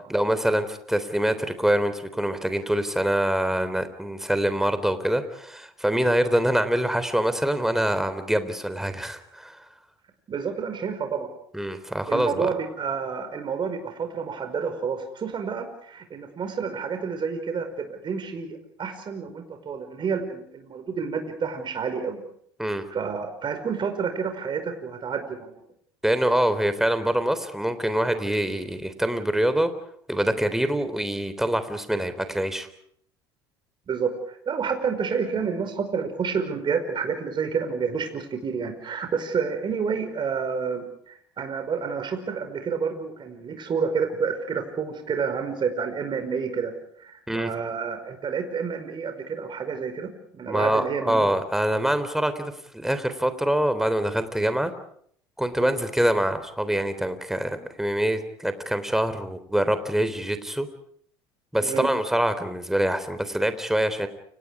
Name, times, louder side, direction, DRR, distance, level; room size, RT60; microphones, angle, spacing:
voice 1, 0.1-9.6 11.5-12.5 22.6-22.9 26.0-29.7 30.1-32.7 47.3-47.5 50.5-54.7 55.4-60.7 61.5-64.1, right 1 dB, 5° right, 11 dB, 3.5 m, -25 dB
voice 2, 10.3-11.3 12.1-22.2 22.9-25.6 33.9-46.7 47.0-51.3 55.6-55.7 61.6-61.9, right 6 dB, 35° right, 6 dB, 5.2 m, -29 dB
30.0 x 27.0 x 4.9 m, 0.65 s
hypercardioid pair, 70°, 13 cm